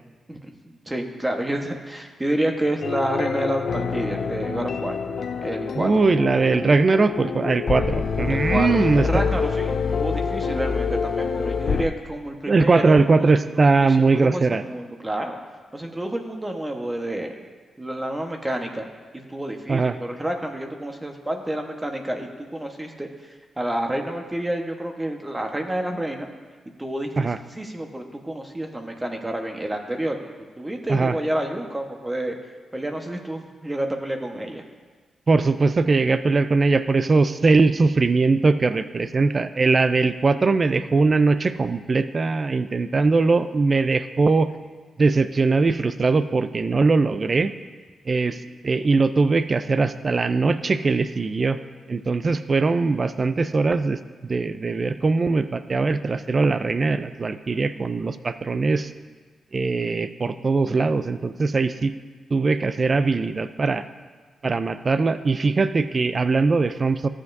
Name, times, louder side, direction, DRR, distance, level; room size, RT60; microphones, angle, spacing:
voice 1, 0.9-5.0 5.4-5.9 8.3-8.7 9.0-13.3 13.5-13.6 14.1-15.3 15.7-17.3 17.8-18.9 19.1-23.1 23.6-26.3 26.8-27.1 27.5-30.2 30.6-32.3 32.7-34.6, right 1 dB, 20° right, 3 dB, 1.2 m, -29 dB
sound 1, 2.8-11.8, left 5 dB, 60° left, 0.4 m, -26 dB
voice 2, 5.8-9.2 12.5-14.6 19.7-20.0 27.2-27.4 30.9-31.2 35.3-44.5 45.0-47.5 48.1-51.6 51.9-58.9 59.5-61.9 62.3-63.8 64.4-67.1, right 3 dB, 45° right, 12 dB, 0.5 m, -21 dB
14.0 x 7.5 x 2.7 m, 1.5 s
supercardioid pair, 45°, 0 cm